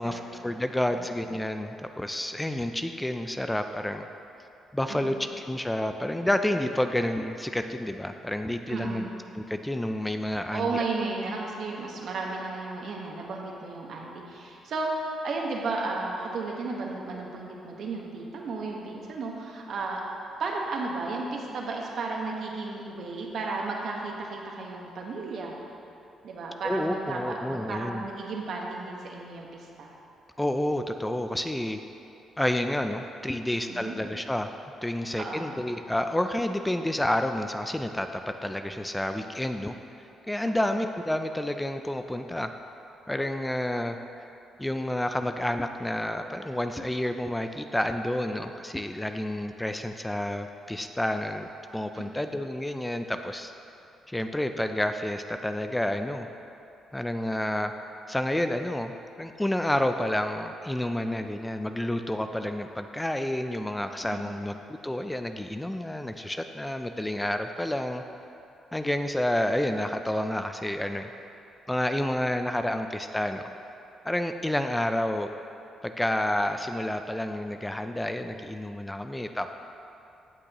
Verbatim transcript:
mga for the gods ganyan. Tapos ayun yung chicken masarap parang buffalo chicken siya. Parang dati hindi pa gano'n sikat yun 'di ba? Parang lately lang Mm. sumikat yun nung may mga Oo, onion. ngayon ngayon na lang kasi mas marami ng ayan nga nabanggit mo yung auntie. So, ayan 'di ba, ah, katulad niyan naban ba nabanggit mo din yung tita mo, yung pinsan mo, ah, parang ano ba, yung pista ba is parang nagiging way para magkakita-kita kayong pamilya, 'di ba? Parang Oo, magkaka oo, magkaka ayun. nagiging bonding din sa inyo yung pista. Oo, totoo kasi ayun nga 'no, three days Mm. talaga siya. Tuwing second Oo. day, ah, or kaya depende sa araw minsan kasi natatapat talaga siya sa weekend 'no. Kaya ang dami, ang dami talagang pumupunta. Parang, ah, yung mga kamag-anak na parang once a year mo makikita ando'n 'no, kasi laging present sa pista na pumupunta dun ganyan. Tapos siyempre pagka fiesta talaga ano, parang, ah, sa ngayon ano, ang unang araw pa lang inuman na ganyan, magluluto ka pa lang ng pagkain, yung mga kasamang magluto ayan nag-iinom na, nagso-shot na, madaling araw pa lang. Hanggang sa ayun nakakatawa nga kasi ano, eh, mga yung mga nakaraang pista 'no, parang ilang araw pagkasimula pa lang yung naghahanda, ayun nag-iinuman na kami tap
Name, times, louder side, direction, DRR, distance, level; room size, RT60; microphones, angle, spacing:
voice 1, 0.0-4.1 4.7-9.0 9.3-10.8 26.6-28.0 30.4-31.8 32.4-34.5 34.8-39.7 40.3-42.5 43.1-44.0 44.6-53.5 54.1-56.3 56.9-57.7 58.1-68.0 68.7-71.1 71.7-73.4 74.1-75.3 75.8-79.5, left 1 dB, 10° left, 7 dB, 0.4 m, -29 dB
voice 2, 4.9-5.2 8.7-9.1 10.5-20.0 20.4-25.6 26.2-29.9 33.7-34.0 35.2-35.4 40.4-40.7 51.9-52.2 64.1-64.3, right 3 dB, 65° right, -1 dB, 1.4 m, -34 dB
16.0 x 6.1 x 3.0 m, 2.7 s
cardioid pair, 90°, 0 cm